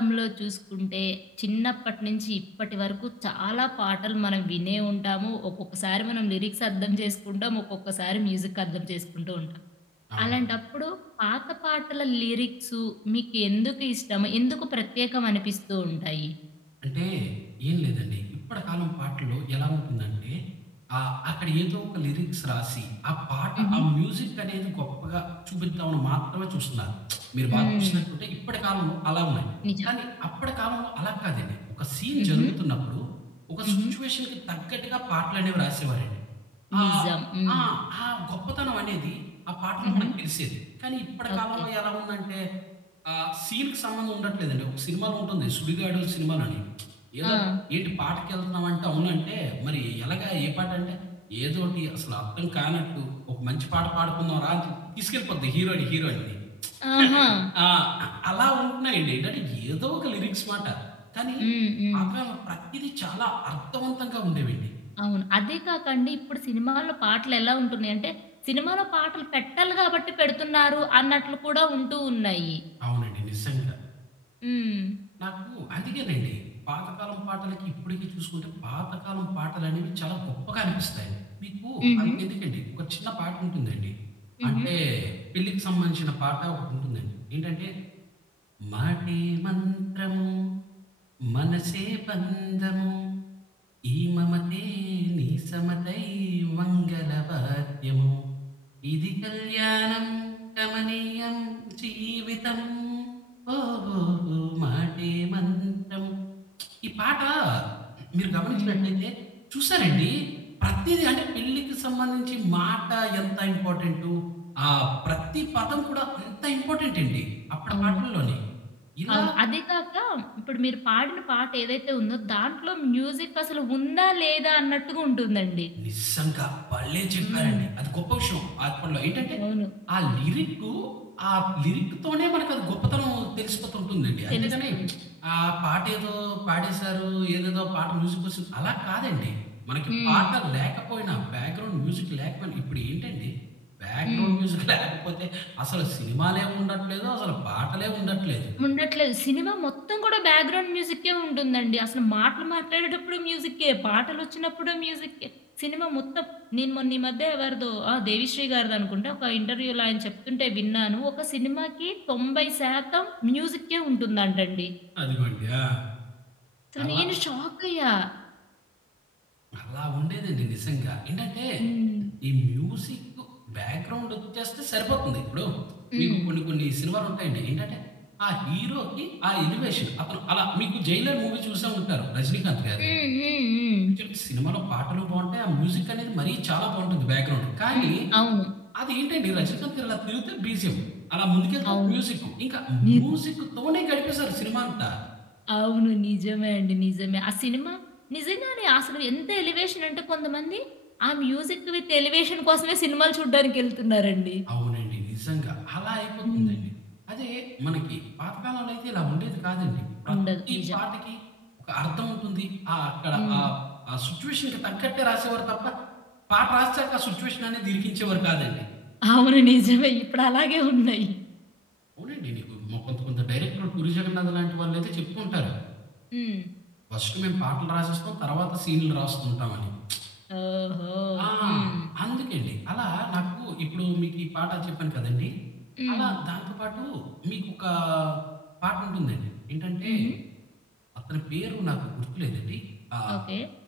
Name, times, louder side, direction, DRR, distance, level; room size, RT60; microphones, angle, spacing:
voice 1, 0.0-9.5 10.2-16.3 23.6-23.9 27.5-28.1 29.6-29.9 32.2-32.5 33.6-34.0 36.7-37.7 39.8-40.2 41.3-41.7 47.2-47.6 56.8-57.5 61.4-62.2 65.0-68.1 68.5-72.6 74.4-75.0 81.8-82.2 84.4-84.7 108.5-109.1 109.8-110.0 117.7-118.0 119.1-125.7 127.2-127.7 129.4-129.7 134.3-134.9 139.9-140.4 144.0-144.5 148.6-155.3 155.6-164.7 166.7-168.1 171.6-172.1 175.9-176.4 182.8-184.0 187.7-188.5 191.6-192.0 192.8-193.0 195.5-197.8 198.1-200.7 201.0-204.5 206.2-206.7 210.1-210.8 213.1-213.5 219.0-221.2 226.1-226.5 230.3-231.9 235.8-236.2 239.8-240.2 243.1-243.5, left 3 dB, 30° left, 11 dB, 0.7 m, -25 dB
voice 2, 16.8-17.3 17.6-18.2 18.5-20.4 20.9-26.9 27.3-29.4 29.8-33.1 33.5-36.1 36.7-37.1 37.4-40.5 40.8-42.5 43.0-46.6 47.1-47.4 47.7-51.0 51.3-54.7 55.0-56.4 57.0-57.2 57.5-60.8 61.1-61.5 61.9-64.7 72.8-73.6 75.2-76.4 76.7-83.9 84.4-87.7 88.6-90.5 91.2-93.1 93.8-98.2 98.8-103.1 103.5-106.1 106.8-107.6 108.1-109.1 109.5-110.2 110.6-114.2 114.5-118.4 119.0-119.3 125.8-129.4 129.9-130.9 131.2-134.8 135.2-139.3 139.7-143.3 143.8-148.5 165.0-165.8 166.8-167.0 169.5-171.6 172.2-173.0 173.5-175.5 176.0-177.8 178.2-182.9 184.0-188.0 188.7-190.8 191.1-195.0 204.5-206.6 207.1-210.2 210.5-211.2 211.7-213.5 213.9-215.7 216.3-218.6 222.0-225.5 226.9-230.0 231.1-231.7 231.9-235.3 235.9-238.2 238.6-239.2 239.5-240.1 241.1-242.6 242.9-243.2, right 2 dB, 65° right, -2 dB, 2.8 m, -28 dB
22.5 x 17.0 x 2.8 m, 1.2 s
head